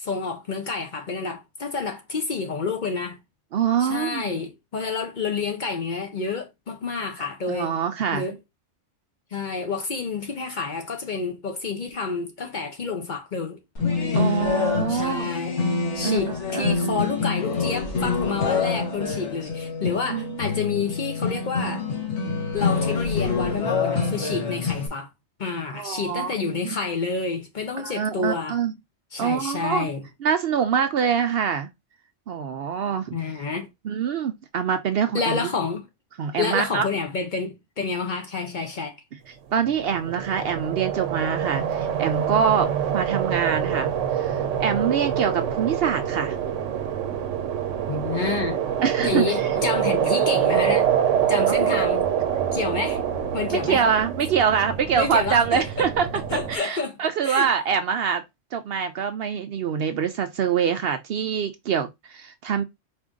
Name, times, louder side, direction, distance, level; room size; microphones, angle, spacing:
voice 1, 0.0-3.2 3.8-7.8 8.1-8.4 9.3-13.6 14.9-15.6 15.9-21.8 22.5-25.1 25.4-28.6 29.1-30.0 33.1-33.7 35.1-35.9 36.4-39.0 47.9-48.6 49.0-50.9 51.3-52.1 52.5-53.0 53.3-53.9 55.0-55.8 56.3-57.0 57.2-57.5, left 4 dB, 50° left, 0.7 m, -29 dB
voice 2, 3.5-4.4 7.5-8.3 14.1-15.3 16.0-16.9 20.1-20.4 25.7-26.8 27.8-28.7 29.2-29.9 30.2-31.7 32.3-33.2 33.8-35.5 36.2-36.9 39.5-46.4 48.8-49.5 51.5-51.8 53.6-56.1 56.5-58.2 58.5-62.6, right 7 dB, 65° right, 0.7 m, -25 dB
sound 1, 13.8-24.9, left 5 dB, 70° left, 1.6 m, -26 dB
sound 2, 39.6-56.6, right 9 dB, 80° right, 1.0 m, -25 dB
4.4 x 2.6 x 3.5 m
omnidirectional pair, 1.3 m